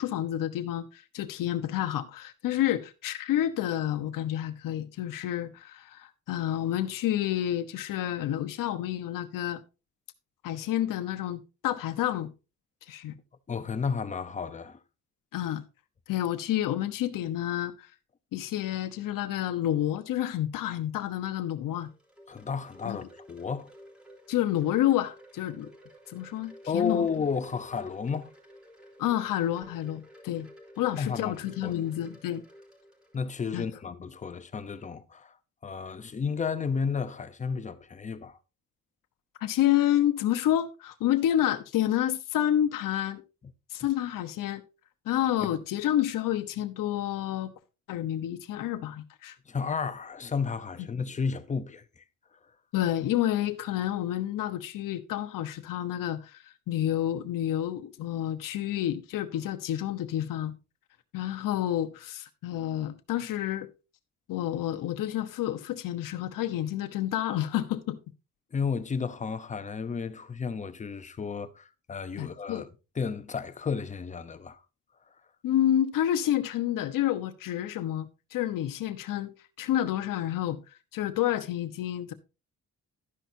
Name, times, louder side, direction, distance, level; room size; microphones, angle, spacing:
voice 1, 0.0-9.6 10.4-12.3 12.9-13.2 15.3-15.6 16.1-17.9 18.3-21.9 22.8-23.0 24.3-25.7 26.1-27.0 29.0-30.5 30.8-32.4 33.5-33.7 39.4-43.2 43.7-44.6 45.0-47.5 47.9-49.4 52.7-60.5 61.1-63.7 64.3-68.0 72.2-72.6 75.4-79.3 79.6-80.6 80.9-82.1, left 12 dB, 85° left, 1.0 m, -29 dB
voice 2, 13.5-14.8 22.3-23.7 26.7-28.3 31.0-31.8 33.1-35.4 35.6-38.4 45.4-45.6 49.5-52.0 68.5-72.7 73.0-74.6, left 5 dB, 25° left, 0.7 m, -32 dB
Wind chime, 21.3-33.5, equal, 5° right, 3.5 m, -53 dB
12.5 x 10.5 x 2.7 m
cardioid pair, 170°, 32 cm